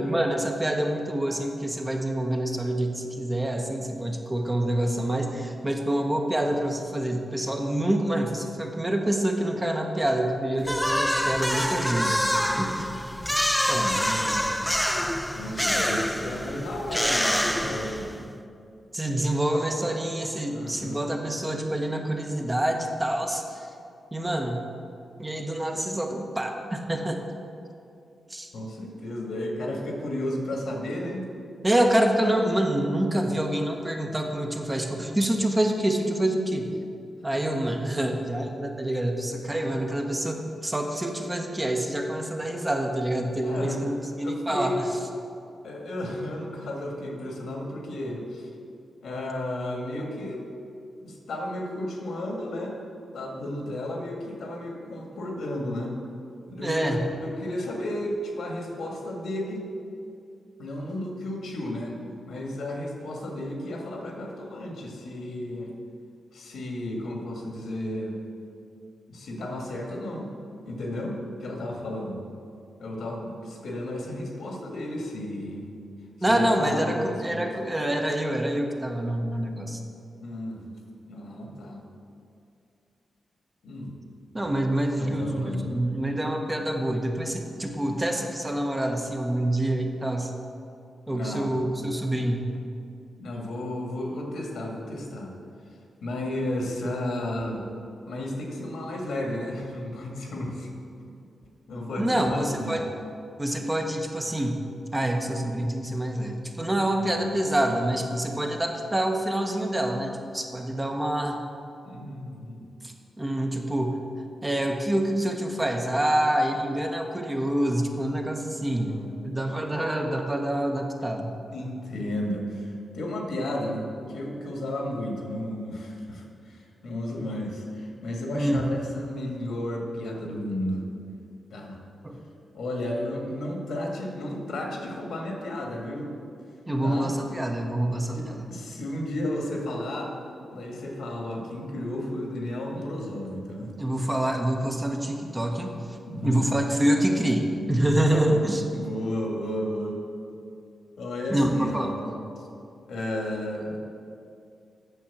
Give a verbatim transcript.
Mano, essa piada é muito boa, assim, porque você vai desenvolvendo a história do jeito que você quiser, assim, você pode colocar uns negócios a mais, mas, tipo, é uma boa piada pra você fazer. O pessoal nunca, mano, você foi a primeira pessoa que não caiu na piada, que eu já fiz essa piada muita vez. Você desenvolve uma historinha, você, você bota a pessoa, tipo, ali na curiosidade e tal, e, mano, e aí do nada você solta um pá. Com certeza, daí o cara fica curioso pra saber, né? É, o cara fica, não, mano, nunca vi alguém não perguntar como o tio faz, tipo, e o seu tio faz o quê? O seu tio faz o quê? Aí eu, mano, já, tá ligado? A pessoa cai, mano, cada pessoa solta o seu tio faz o quê? Aí você já começa a dar risada, tá ligado? Tem uma vez que eu não consegui nem falar. Eu, eu, no caso, eu fiquei impressionado porque uh, meio que estava meio que continuando, né? Tava dando dela, meio que tava meio que concordando, né? É. Eu queria saber, tipo, a resposta dele, não do que o tio, né? Mas a resposta dele que ia falar pra cartomante, se, se, como posso dizer, se tava certo ou não, entendeu? O que ela tava falando. Eu tava esperando essa resposta dele, se... se não, não, mas era, era, era eu, era eu que tava no, no negócio. Hum, ah, tá. Hum. Não, mas, mas, mas é uma piada boa. Depois você, tipo, testa com sua namorada assim algum dia e tal. Ou com ah. seu, seu sobrinho. Não, vou, vou, vou testar, vou testar. Mas, uh, mas tem que ser uma mais leve, né? Não pode ser assim. Não pode Não, ser você pode, você pode, tipo assim, ah, é que seu sobrinho tem que ser mais leve. Tipo, não é uma piada pesada, mas tipo, você pode adaptar o finalzinho dela, né? Tipo, você pode dar uma... Um, tipo... É, o que o que o seu tio faz? Ah, ele engana o curioso, tipo, um negócio assim. Dá pra dar, dá pra dar adaptado. Entendo. Tem uma piada que eu, que eu usava muito, não, não uso mais. Mas eu achava essa a melhor piada do mundo. Tá? Olha, não, não, trate, não trate de roubar minha piada, viu? Eu vou roubar sua piada, eu vou roubar sua piada. Se um dia você falar, daí você fala, ó, quem criou foi o Daniel Ambrosoli. Eu vou falar, eu vou postar no TikTok e vou falar que fui eu que criei. Boa, boa, boa. Olha, não, pode falar. É...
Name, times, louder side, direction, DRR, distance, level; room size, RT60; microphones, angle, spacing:
voice 1, 0.0-12.9 13.7-13.9 18.9-23.7 24.1-24.7 25.2-27.2 28.3-28.5 31.6-36.7 37.2-44.7 56.6-57.0 76.2-79.8 84.3-90.3 91.1-92.5 102.0-102.8 103.4-104.6 104.9-111.4 112.8-114.0 114.4-119.0 119.2-121.3 128.3-128.6 132.0-132.2 136.7-138.4 143.8-146.0 146.2-148.6 151.3-152.2, right 1 dB, 15° right, 2 dB, 1.0 m, -26 dB
sound 1, 10.6-18.3, equal, 5° left, 0.5 m, -26 dB
voice 2, 13.7-14.5 15.3-18.2 20.5-21.1 28.5-31.3 43.4-44.8 45.6-48.5 49.0-50.5 51.0-52.8 53.1-56.0 56.5-59.7 60.6-62.0 62.3-65.7 66.3-68.2 69.1-70.3 70.6-72.2 72.8-75.7 76.3-77.5 80.2-80.8 81.1-81.8 83.6-83.9 85.0-85.7 91.1-91.6 93.2-95.3 96.0-97.7 98.1-100.7 101.0-101.1 101.7-102.8 106.9-107.3 111.9-112.6 118.7-119.4 121.5-130.8 131.5-131.8 132.5-136.1 136.8-137.1 138.1-140.1 140.5-143.7 146.1-146.5 148.1-148.5 148.7-150.0 151.0-152.0 152.9-153.8, left 1 dB, 80° left, 0 dB, 1.9 m, -33 dB
9.1 x 6.6 x 7.2 m, 2.5 s
wide cardioid pair, 110°, 0 cm